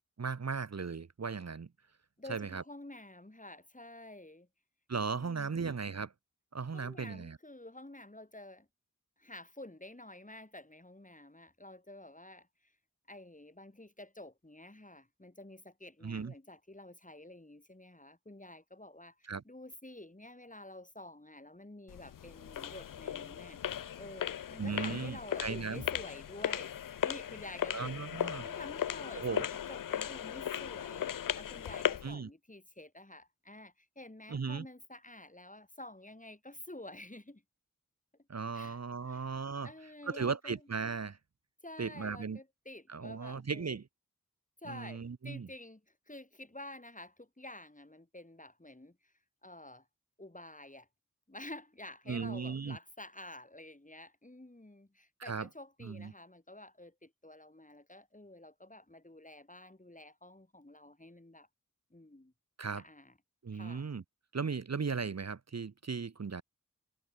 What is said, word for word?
มาก ๆ เลยว่าอย่างงั้น ใช่โดยเไหมคฉพาะรับ? ห้องน้ำค่ะ ใช่ เหรอ? ห้องน้ำนี่ยังไงครับ? เออ ห้องนห้อง้ำเปน็นยังไงอะ? ำ คือห้องน้ำเราจะหาฝุ่นได้น้อยมากจากในห้องน้ำอะ เราจะแบบว่า ไอ้บางทีกระจก อย่างเงี้ยค่ะ มันจะมีสะเก็ดนอือฮ้ึ ำหลังจากที่เราใช้ อะไรอย่างงี้ ใช่ไหมคะ คุณยายก็บอกว่า ครับ "ดูสิ เนี่ยเวลาเราส่องอะ แล้วมันมีแบบเป็นหยดน้ำอะ เออ มันอืก็ทำใม ห้เราอะดูไม่ไอน้ำ สวยด้วย" นี่คุณยายก็เลอ๋อ ย "มันทำให้เราโอ้โส่องกฮ ระจกแล้วดูไม่สวย" แล้วคุณยายก็สอนอืม วิธีเช็ดอะค่ะ "อา เห็นไหม อือฮพึ อมันสะอาดแล้วอะ ส่องยังไงก็สวย" อ๋อ เออ ก็ถือว่าก็ ติดมา ใช่ ติดมาเป็น เราก็ติดอ๋อ ว่าแบบ เทคนิค ใชอื่ จม ริง ๆ คือคิดว่านะคะทุกอย่างอะมันเป็นแบบเหมือน เอ่อ อุบายอะ ว่า อยากใอหื้เราแบบรัม กสะอาด อะไรอย่างเงี้ย อืม แต่ครับ ก็โชคดีนะอืม คะ มันก็แบบ เออ ติดตัวเรามา แล้วก็ เออ เราก็แบบมาดูแลบ้าน ดูแลห้องของเราให้มันแบบ อืม สครับ ะอาด อืค่ะ ม แล้วมี แล้วมีอะไรอีกไหมครับ? ที่ ที่คุณยาย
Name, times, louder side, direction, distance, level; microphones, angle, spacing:
voice 1, 0.2-1.7 2.3-2.6 4.9-6.1 6.5-7.4 16.0-16.3 19.3-19.4 24.6-25.8 27.7-28.4 29.1-29.5 32.0-32.3 34.3-34.7 38.3-39.7 40.1-41.2 41.8-42.4 42.9-43.8 44.7-45.5 52.1-52.8 55.2-55.5 55.8-56.1 62.6-62.8 63.4-64.0 64.3-66.4, right 5 dB, 55° right, 0.9 m, -37 dB
voice 2, 2.2-4.5 5.1-5.6 6.7-8.7 9.2-12.7 13.1-23.6 24.0-26.7 27.0-37.4 38.5-38.8 39.1-39.3 39.6-40.6 41.6-43.8 44.6-49.1 49.4-49.9 50.2-50.9 51.3-61.5 61.9-62.3 62.7-63.1 63.5-63.8, left 1 dB, 25° left, 4.4 m, -50 dB
sound 1, 21.9-32.1, left 9 dB, 90° left, 0.5 m, -37 dB
wide cardioid pair, 50°, 32 cm